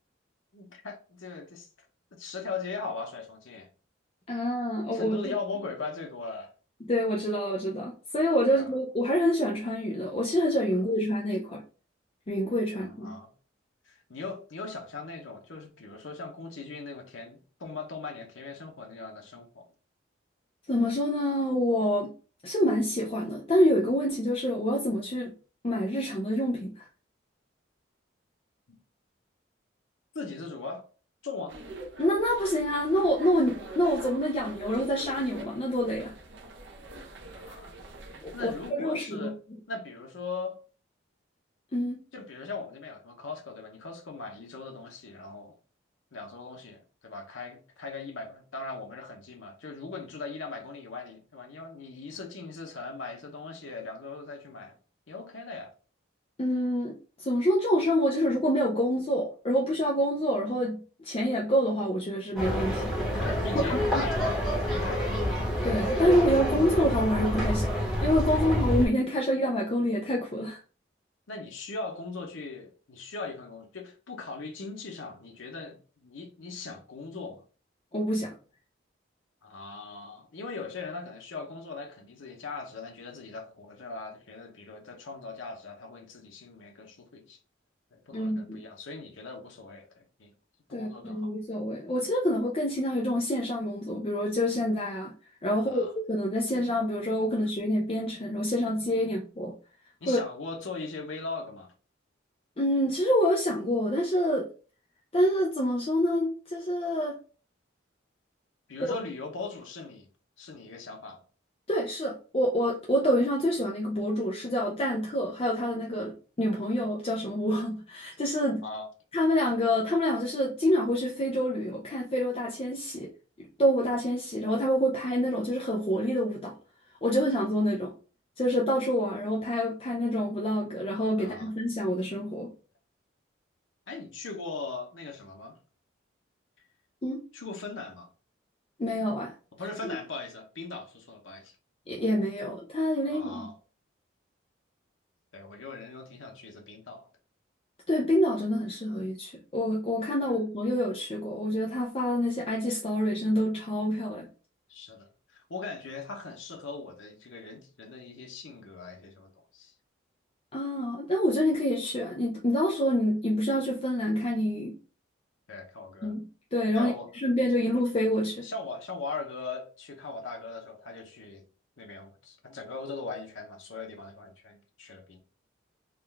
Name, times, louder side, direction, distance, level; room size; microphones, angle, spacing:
voice 1, 0.5-1.7 2.1-3.7 4.9-6.5 8.5-8.7 12.8-13.3 13.9-19.7 28.7-28.8 30.1-30.8 31.2-31.6 37.3-37.8 38.3-39.3 39.7-40.6 42.1-45.6 46.1-54.8 55.1-55.7 63.2-65.3 71.3-77.4 79.4-87.4 87.9-90.3 90.7-91.3 95.5-95.9 100.0-101.7 108.7-110.1 110.4-111.2 118.6-118.9 131.2-131.5 133.9-135.6 137.3-138.1 139.5-141.5 143.0-143.5 145.3-147.1 150.2-150.3 154.7-159.7 165.5-166.1 166.7-167.1 168.4-171.4 171.8-175.2, left 4 dB, 85° left, 0.8 m, -39 dB
voice 2, 4.3-5.3 6.9-11.6 12.3-13.2 20.7-22.1 22.4-25.3 25.6-26.8 32.0-36.1 38.2-39.3 41.7-42.0 56.4-62.8 63.7-64.0 65.6-67.7 68.0-70.6 77.9-78.3 88.1-88.6 90.7-95.1 95.4-99.5 100.1-100.2 102.6-104.5 105.1-107.2 108.8-108.9 111.7-118.6 119.1-123.1 123.6-126.5 127.0-127.9 128.4-132.5 137.0-137.2 138.8-139.3 141.9-143.5 147.9-154.3 160.5-164.8 166.0-166.9 167.2-168.5, equal, 30° left, 0.4 m, -27 dB
sound 1, 31.5-38.7, right 1 dB, 65° right, 0.7 m, -44 dB
sound 2, 62.4-68.9, equal, ahead, 1.0 m, -28 dB
3.7 x 2.3 x 3.3 m
head